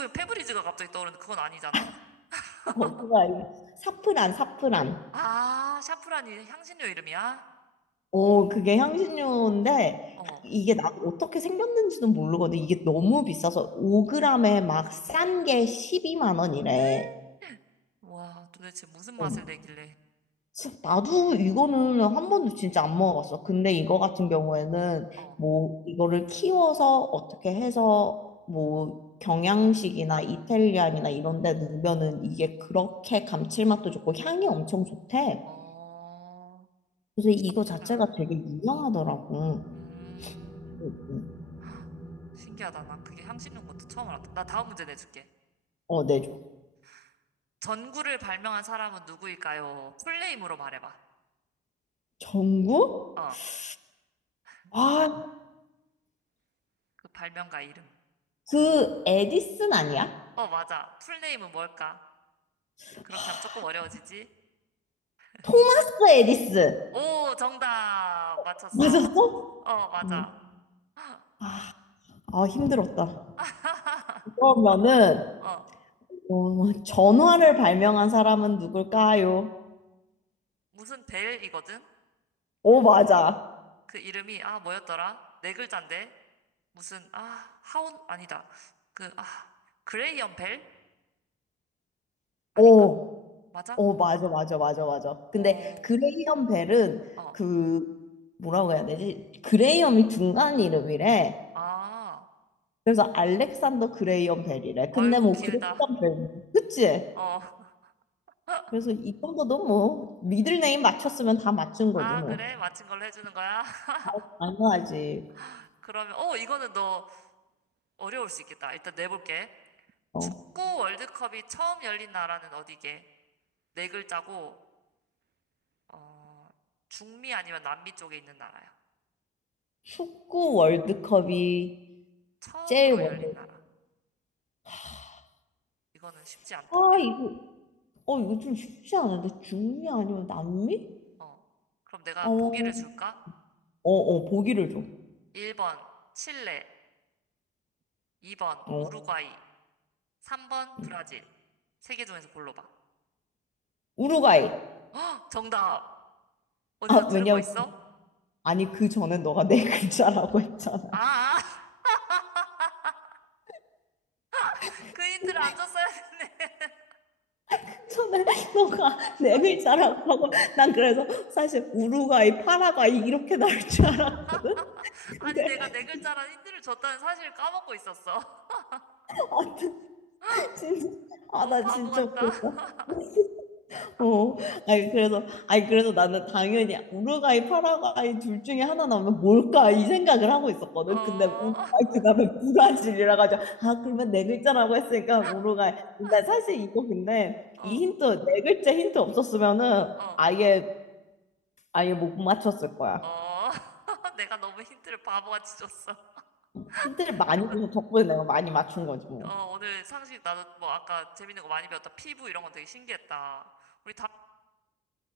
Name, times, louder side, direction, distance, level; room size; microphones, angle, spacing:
voice 1, 0.0-1.9 2.3-2.9 5.1-7.4 10.2-10.4 16.7-17.6 18.0-19.9 25.2-25.4 35.5-36.7 37.8-38.1 39.7-40.7 41.6-41.9 42.4-45.2 46.8-47.1 47.6-51.0 53.2-53.4 54.5-54.6 57.1-57.9 60.4-62.0 63.0-64.3 65.2-65.3 66.9-69.1 69.7-70.3 71.0-71.2 73.4-74.2 75.4-75.6 80.7-81.8 83.9-86.1 86.8-88.7 89.0-89.5 89.9-90.6 93.5-93.8 95.4-95.8 97.2-97.3 101.5-102.2 104.9-105.8 107.2-107.7 108.5-108.6 112.0-114.3 115.3-117.2 118.0-119.5 120.2-123.0 123.8-124.5 125.9-126.5 126.9-128.7 132.4-133.5 136.0-136.6 141.2-141.4 141.9-143.2 145.3-145.8 146.2-146.6 148.2-149.4 150.3-151.2 151.8-152.7 154.9-155.8 156.8-157.7 160.9-162.9 164.3-166.7 169.3-169.4 174.0-178.8 180.2-180.5 181.4-183.0 190.9-192.0 195.2-195.4 196.0-196.2 197.6-197.8 200.0-200.2 203.0-206.0 206.7-207.2 209.2-214.1, right 8 dB, 55° right, 1.2 m, -34 dB
voice 2, 2.8-3.5 3.8-5.0 8.1-10.0 10.4-17.1 19.2-19.4 20.6-28.2 28.5-35.4 37.2-39.6 40.2-40.3 40.8-41.3 45.9-46.4 52.2-53.0 53.4-53.7 54.7-55.3 58.5-60.2 62.9-63.6 65.4-66.8 68.7-69.4 70.0-70.2 71.4-71.7 72.3-73.2 74.4-75.3 76.1-79.5 82.6-83.4 92.6-93.0 93.8-97.0 97.3-97.9 98.4-101.4 102.9-105.6 105.9-107.1 108.7-112.4 114.0-115.3 120.1-120.3 129.9-131.7 132.7-133.3 134.7-135.2 136.7-137.4 138.1-140.9 142.2-142.8 143.8-144.9 148.7-148.9 154.0-154.6 156.9-157.4 158.4-160.9 163.5-163.6 165.2-165.5 167.5-174.2 174.4-174.5 175.2-175.5 179.1-179.8 180.3-180.9 181.3-182.5 182.9-183.3 183.7-195.7 196.0-197.4 197.6-200.7 201.7-203.0 206.5-209.3, left 4 dB, 35° left, 1.3 m, -24 dB
sound 1, 39.4-44.7, equal, 10° left, 4.6 m, -45 dB
27.5 x 25.5 x 7.3 m
hypercardioid pair, 40°, 21 cm